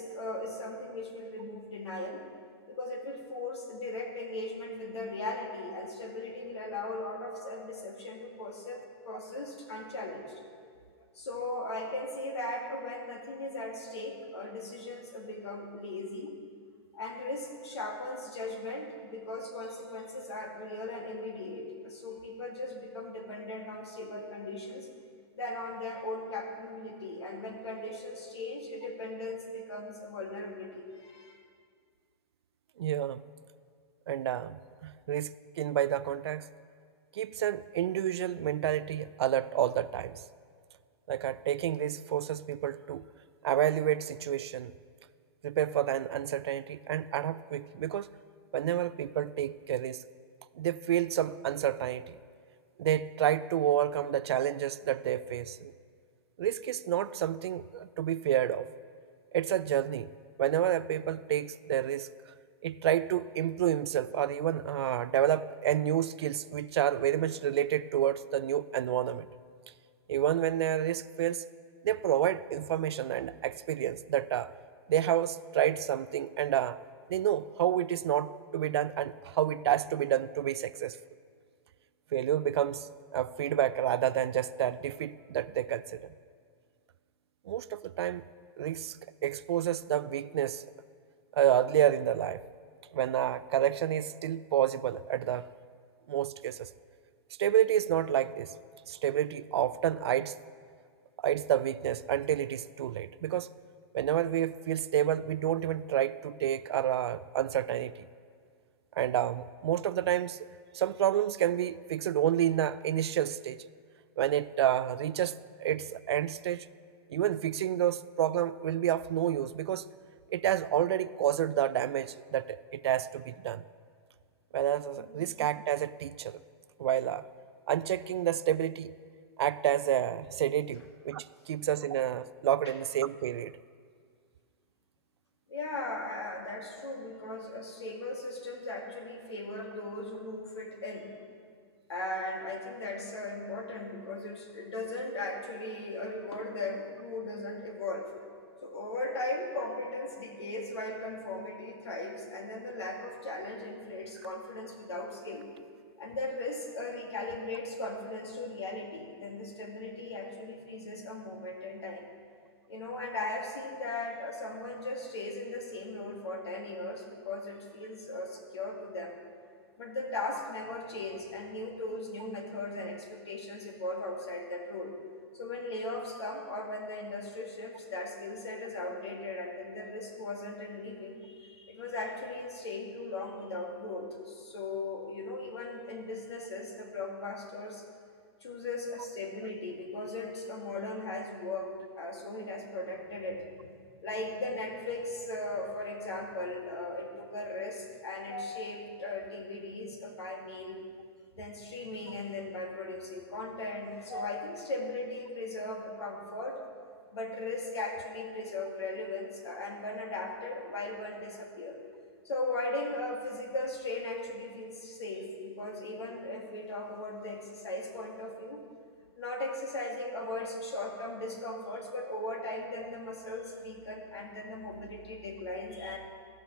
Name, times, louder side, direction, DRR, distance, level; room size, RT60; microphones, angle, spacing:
voice 1, 0.0-2.2 2.7-10.7 11.2-16.3 16.9-24.9 25.4-31.4 125.0-125.1 135.5-141.1 141.9-148.1 148.6-155.5 156.0-162.1 162.7-169.1 169.8-175.0 175.3-187.8 188.4-200.8 201.4-206.7 207.1-211.8 212.2-218.6 219.2-226.0, left 2 dB, 85° left, 2 dB, 1.9 m, -38 dB
voice 2, 32.8-33.2 34.1-36.5 37.1-40.2 41.1-43.0 43.4-44.7 45.4-48.1 48.5-50.0 50.5-52.2 52.8-55.7 56.4-58.7 59.3-60.1 60.4-62.1 62.6-69.3 70.1-71.4 71.8-74.5 74.9-76.8 77.1-81.0 82.1-86.1 87.5-88.2 88.6-89.0 89.2-90.7 91.3-92.4 92.9-95.5 96.1-96.7 97.4-98.5 98.9-100.4 101.2-103.5 103.9-108.1 109.0-110.4 110.7-113.6 114.2-116.7 117.1-119.8 120.3-123.6 124.5-126.4 126.8-127.3 127.7-128.9 129.4-133.5, right 11 dB, 75° right, 17 dB, 0.4 m, -29 dB
15.0 x 5.7 x 5.9 m, 2.1 s
hypercardioid pair, 125°, 14 cm